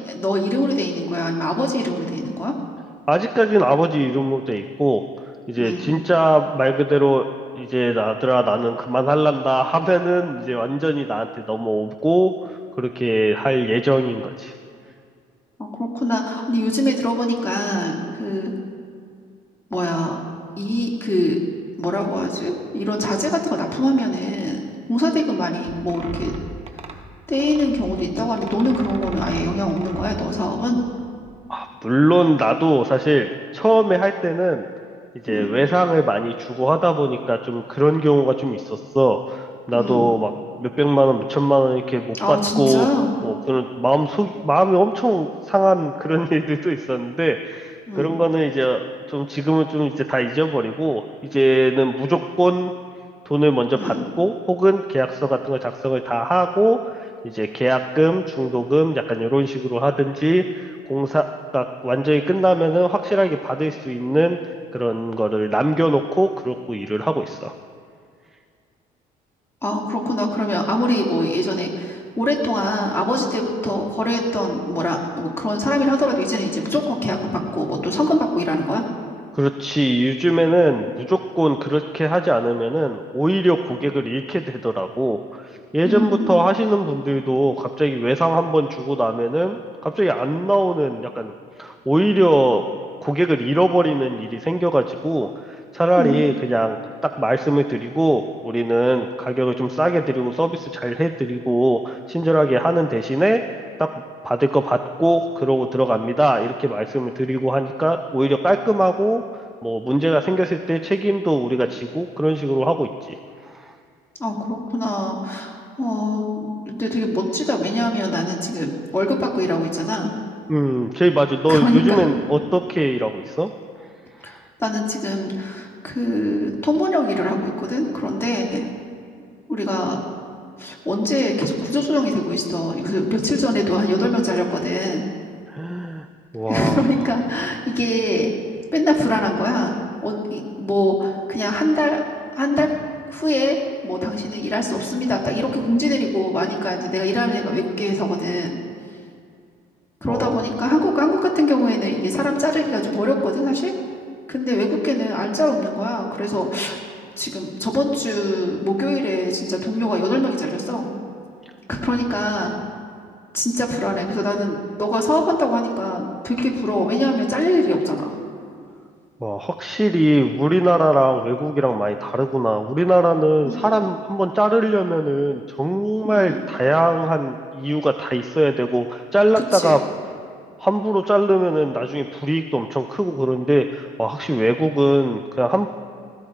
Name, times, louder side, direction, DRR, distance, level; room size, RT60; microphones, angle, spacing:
voice 1, 0.0-2.6 5.6-5.9 15.6-18.5 19.7-20.2 20.6-21.4 21.8-24.6 24.9-26.3 27.3-30.8 35.3-35.5 39.7-40.1 42.2-43.1 47.9-48.1 53.7-54.0 69.6-78.9 85.8-86.4 96.0-96.2 114.2-120.2 121.5-122.1 124.2-128.7 129.5-130.0 130.6-135.1 136.5-138.3 138.7-142.1 142.4-142.8 143.1-148.6 150.0-153.7 154.3-156.8 157.2-160.9 161.7-162.6 163.3-168.2 173.4-173.7 176.0-176.4 179.3-179.8, left 1 dB, 15° left, 0 dB, 2.2 m, -22 dB
voice 2, 3.1-5.0 5.5-7.3 7.5-14.5 31.5-34.6 35.2-40.3 40.6-42.9 43.2-51.0 51.3-52.7 53.3-61.3 61.5-64.4 64.7-67.5 79.3-91.3 91.6-92.7 93.0-103.4 103.8-103.9 104.2-109.2 109.6-113.2 113.4-113.7 120.5-123.5 124.2-124.4 135.5-136.1 136.3-136.8 150.1-150.4 169.2-179.8 180.6-185.7, right 1 dB, ahead, 6 dB, 0.4 m, -20 dB
sound 1, 25.7-31.5, right 4 dB, 35° right, 1.0 m, -35 dB
20.5 x 19.5 x 2.5 m, 2.2 s
cardioid pair, 110°, 17 cm